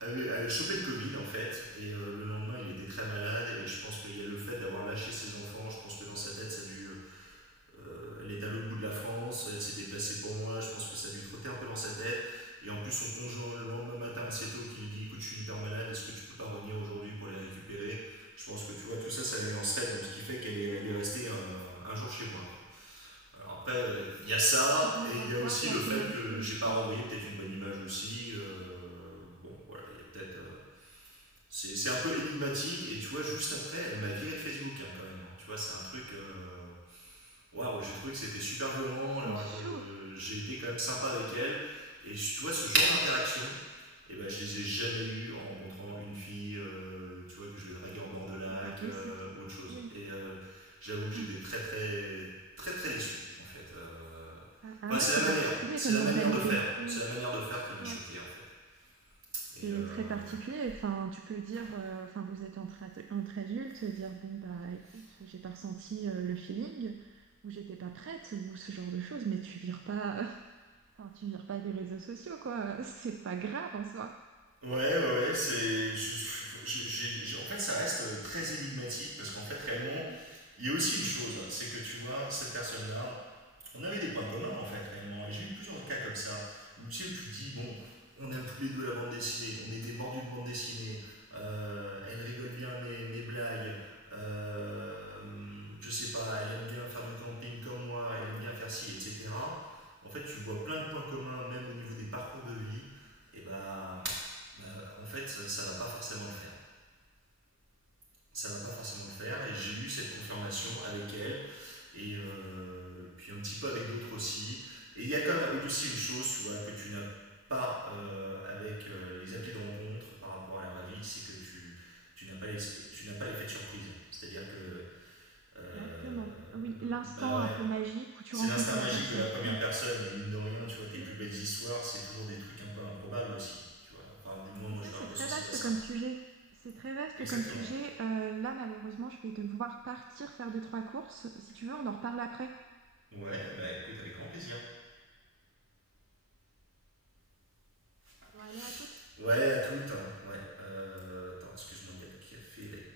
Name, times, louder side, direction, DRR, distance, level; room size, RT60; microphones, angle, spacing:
voice 1, 0.0-43.6 44.1-52.3 52.6-58.4 59.5-60.3 61.5-61.6 74.6-83.2 83.7-104.2 104.5-106.5 108.3-117.1 117.5-126.8 127.0-127.6 128.3-135.7 137.2-137.6 143.1-144.6 148.1-148.9 149.2-152.9, right 1 dB, 85° right, -5 dB, 2.4 m, -37 dB
voice 2, 24.8-26.8 39.2-39.9 48.5-49.2 49.7-50.0 51.1-51.3 54.6-57.0 57.8-58.0 59.4-70.4 71.0-74.2 110.6-110.7 125.7-129.6 130.9-131.2 134.7-142.6 148.3-149.0, right 6 dB, 65° right, 5 dB, 0.4 m, -38 dB
7.0 x 4.9 x 6.1 m, 1.5 s
head